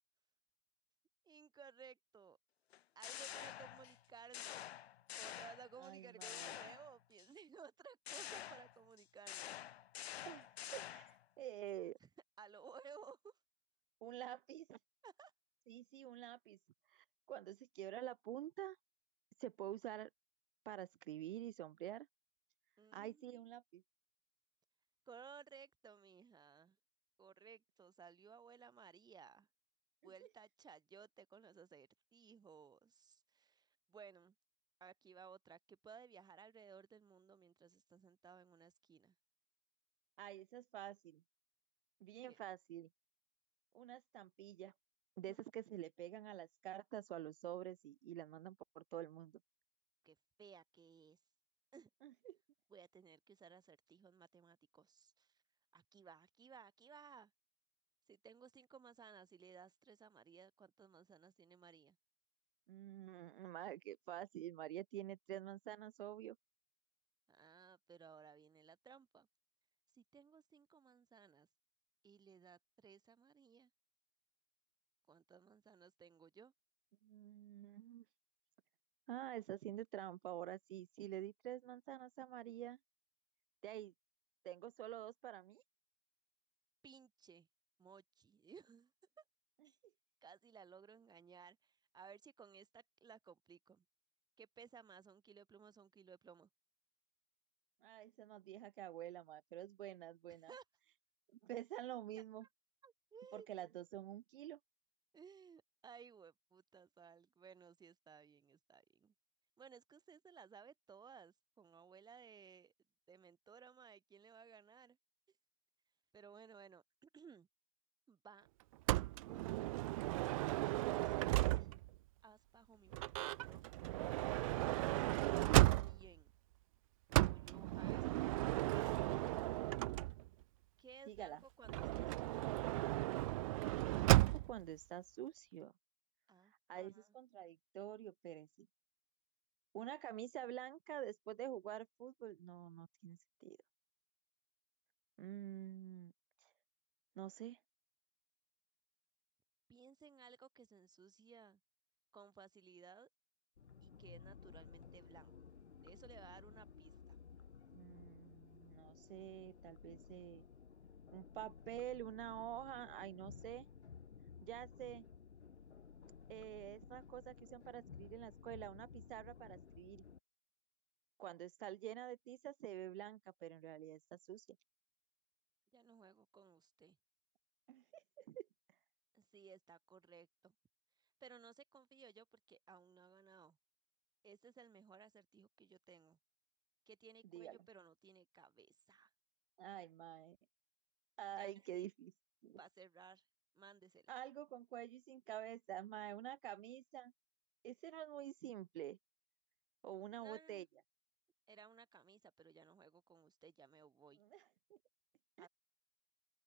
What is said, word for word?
Incorrecto. Algo que comunicarse. ¿Cómo te vas a Ay, comunicar con un madre. feo? Piensa en otra cosa para comunicarnos. Eh, A lo huevo. un lápiz. Sí, sí, un lápiz. Cuando se quiebra la punta, se puede usar para escribir y sombrear. Ay, sí, un Mm, lápiz. correcto, mija. Correcto. Salió abuela María. Vuelta chayote con los acertijos. Bueno, aquí va otra. ¿Qué puede viajar alrededor del mundo mientras está sentado en una esquina? Ay, esa es fácil. Bien ¿Qué? fácil. Una estampilla de esas que se le pegan a las cartas o a los sobres y, y las mandan por, por todo el mundo. Qué fea que es. Voy a tener que usar acertijos matemáticos. Aquí va, aquí va, aquí va. Si tengo cinco manzanas y le das tres a María, ¿cuántas manzanas tiene María? Mm, ma, qué fácil. María tiene tres manzanas, obvio. Ah, pero ahora viene la trampa. Si tengo cinco manzanas y le da tres a María, ¿cuántas manzanas tengo yo? Mm, Ah, está haciendo trampa. Ahora sí, si le di tres manzanas a María, de ahí tengo solo dos para mí. Pinche mochi. Casi la logro engañar. A ver si con esta la complico. ¿Qué pesa más, un kilo de plumos o un kilo de plomo? Ah, esa es más vieja que abuela, ma, pero es buena, es buena. Pesan lo mismo, porque las dos son un kilo. Ay, hueputa sal. Bueno, sí está bien, está bien. Bueno, es que usted se las sabe todas. Con abuela de, de mentora, mae, ¿quién le va a ganar? Pero bueno, bueno. Va. Haz bajo mi mano. Bien. ¿Qué es Dígala. blanco cuando está Cuando está sucio. Ah, A veces es ajá. contradictorio, pero sí. Una camisa blanca después de jugar fútbol, no, no tiene sentido. Mm, no sé. Piensa en algo que se ensucia con facilidad y que es naturalmente blanco. Eso le va a dar una pista. Mm, no sé, tal vez eh, un papel, una hoja, ay, no sé. Ya sé. Eh, esa cosa que usan para escribir en la escuela, una pizarra para escribir. Cuando está llena de tiza se ve blanca, pero en realidad está sucia. Ya no juego con usted. Sí, está correcto. Pero no se confío yo porque aún no ha ganado. Este es el mejor acertijo que yo tengo. Que tiene cuello Dígalo. pero no tiene cabeza. Ay, mae. Ay, qué difícil. Va a cerrar. Mándesela. Algo con cuello y sin cabeza, mae, una camisa. Ese no es muy simple. O una No, no, no. botella. Era una camisa, pero ya no juego con usted, ya me voy.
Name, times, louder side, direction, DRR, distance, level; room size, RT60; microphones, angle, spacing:
voice 1, 1.2-2.4 2.9-4.6 5.2-9.5 12.0-12.1 12.4-13.4 15.0-15.3 22.8-23.4 25.1-26.8 27.2-29.5 30.0-34.3 34.8-39.1 42.3-42.4 45.3-45.4 50.0-51.2 51.7-51.9 52.7-55.4 55.7-57.3 58.1-62.0 67.3-69.3 69.9-71.5 72.0-73.7 75.1-76.5 86.8-87.5 87.8-88.9 89.2-89.3 89.6-89.8 90.2-93.8 94.4-96.5 100.3-100.6 102.1-102.5 102.8-103.7 105.1-109.1 109.6-112.7 113.1-115.0 116.1-117.5 118.1-118.5 119.3-119.6 120.9-121.7 122.2-123.7 124.3-126.3 127.3-129.3 130.8-132.6 136.3-137.1 149.7-151.6 152.1-153.1 153.8-155.3 155.8-157.2 175.7-177.0 179.1-180.5 181.0-183.6 184.2-186.2 186.9-189.1 191.4-191.9 192.6-193.3 193.5-194.1 200.2-200.6 201.5-204.2 205.4-205.5, right 6 dB, 10° right, 6.2 m, -60 dB
sound 1, 2.7-4.0 4.3-5.9 6.2-7.3 8.1-11.2, left 11 dB, 75° left, 0.7 m, -49 dB
voice 2, 5.8-6.6 10.2-10.5 10.7-12.0 14.0-14.8 15.7-16.6 16.9-18.8 19.4-20.1 20.6-22.1 22.9-23.8 40.2-41.2 42.0-42.9 43.7-44.7 45.2-49.3 52.0-52.4 62.7-66.4 77.0-78.0 79.1-82.8 83.6-83.9 84.4-85.6 97.8-100.5 101.4-102.4 103.3-104.6 131.1-131.4 133.9-135.7 136.5-138.7 139.7-143.6 145.2-146.1 146.4-146.5 147.2-147.6 157.7-160.4 161.1-163.6 164.4-165.0 166.3-170.0 171.2-174.5 177.7-178.5 187.3-187.6 189.6-190.4 191.2-192.1 192.4-192.6 194.1-197.1 197.6-199.0 199.8-200.7 204.2-204.4 204.7-204.8 205.4-205.5, right 13 dB, 55° right, 3.4 m, -49 dB
Motor vehicle (road) / Sliding door, 118.9-122.0 122.9-126.2 127.1-130.4 131.6-134.6, right 19 dB, 30° right, 0.6 m, -35 dB
sound 2, 153.6-170.2, left 6 dB, 90° left, 3.2 m, -57 dB
open air
hypercardioid pair, 140°, 33 cm